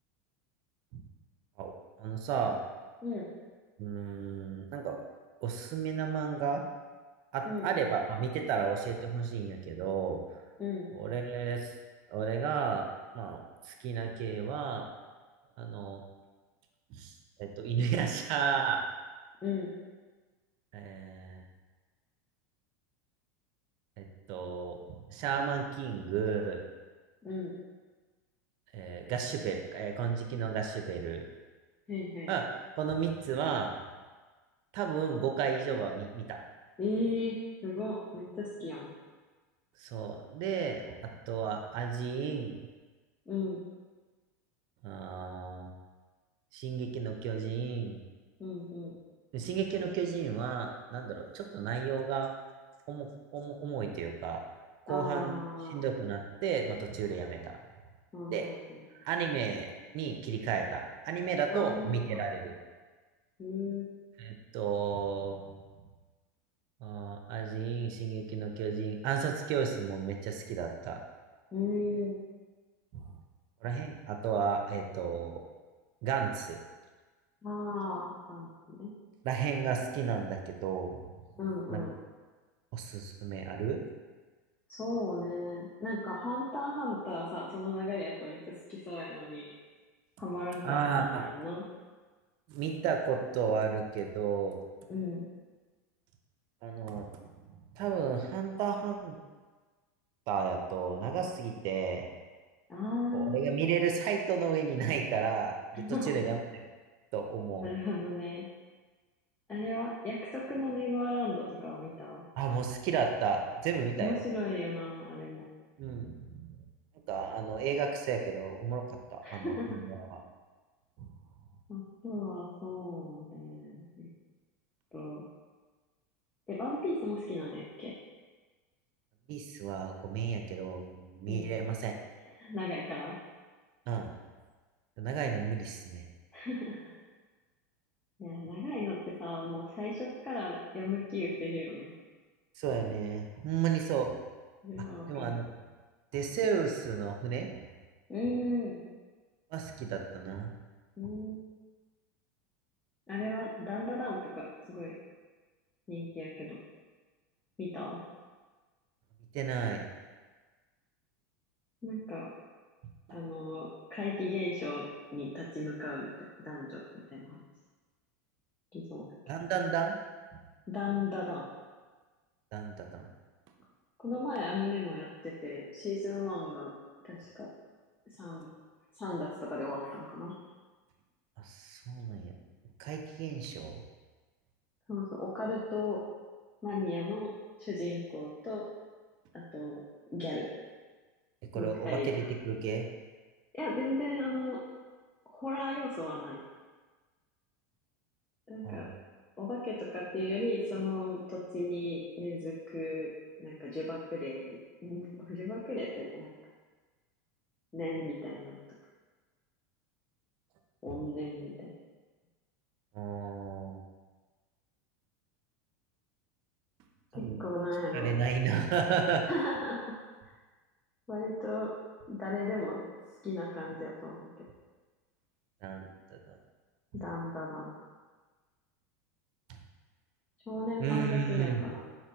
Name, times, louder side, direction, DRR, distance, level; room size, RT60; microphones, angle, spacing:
voice 1, 1.6-2.6 3.8-5.0 5.4-6.6 7.3-10.2 10.9-11.7 12.1-12.9 13.1-14.9 15.6-16.0 16.9-17.1 17.4-18.8 20.7-21.4 24.0-26.6 28.7-31.2 32.3-32.4 32.8-33.7 34.7-36.4 39.8-42.6 44.8-45.7 46.5-48.0 49.3-52.3 52.9-54.4 54.9-55.3 55.6-57.6 58.3-58.5 59.0-62.6 64.2-65.4 66.8-71.0 72.9-73.1 73.6-75.4 76.0-76.6 79.2-81.0 81.7-81.8 82.7-83.8 90.6-91.3 92.5-94.6 96.6-97.1 97.7-99.2 100.3-102.1 103.1-106.4 107.1-107.7 112.4-114.2 115.8-116.6 117.1-118.8 119.1-120.2 121.0-121.1 129.3-131.9 133.9-134.1 135.0-136.1 142.6-144.1 144.7-145.4 146.1-147.5 149.5-150.5 159.3-159.9 169.3-170.0 170.3-170.4 172.5-173.1 181.4-182.3 182.8-183.8 191.5-192.9 198.6-199.0 210.9-211.0 212.9-213.8 217.1-217.4 217.9-219.3 225.6-226.4 226.9-227.1 230.8-231.6, right 7 dB, 55° right, 4 dB, 0.4 m, -33 dB
voice 2, 7.4-7.9 10.6-10.9 19.4-19.7 27.2-27.5 31.9-32.3 36.8-37.4 37.6-38.9 43.3-43.6 48.4-48.9 54.9-55.8 58.1-58.8 61.5-62.3 63.4-63.9 71.5-72.2 77.4-78.9 81.4-81.9 84.7-88.4 88.7-89.5 90.2-91.6 94.9-95.2 102.7-103.6 105.7-106.2 107.6-108.5 109.5-112.2 114.0-115.5 119.2-119.8 121.7-124.1 124.9-125.3 126.5-127.9 131.3-131.5 132.4-133.2 136.3-136.9 138.2-141.8 144.6-145.3 148.1-148.8 151.0-151.4 153.1-154.9 155.9-156.6 157.6-158.0 161.8-162.3 163.1-166.1 166.4-167.4 168.7-169.1 170.7-171.5 174.0-176.7 177.0-177.5 178.2-178.5 178.9-180.3 184.9-186.0 186.6-187.3 187.6-188.7 189.3-189.8 190.1-190.5 191.5-192.1 193.5-194.6 195.3-196.4 198.5-198.9 199.4-203.1 203.4-204.5 204.8-206.3 207.7-208.6 210.8-211.8 217.1-218.1 219.3-220.0 221.1-221.7 222.1-222.8 223.2-224.3 226.9-227.7 230.5-231.8, left 2 dB, 20° left, -6 dB, 0.5 m, -36 dB
4.1 x 2.1 x 2.9 m, 1.3 s
hypercardioid pair, 100°, 9 cm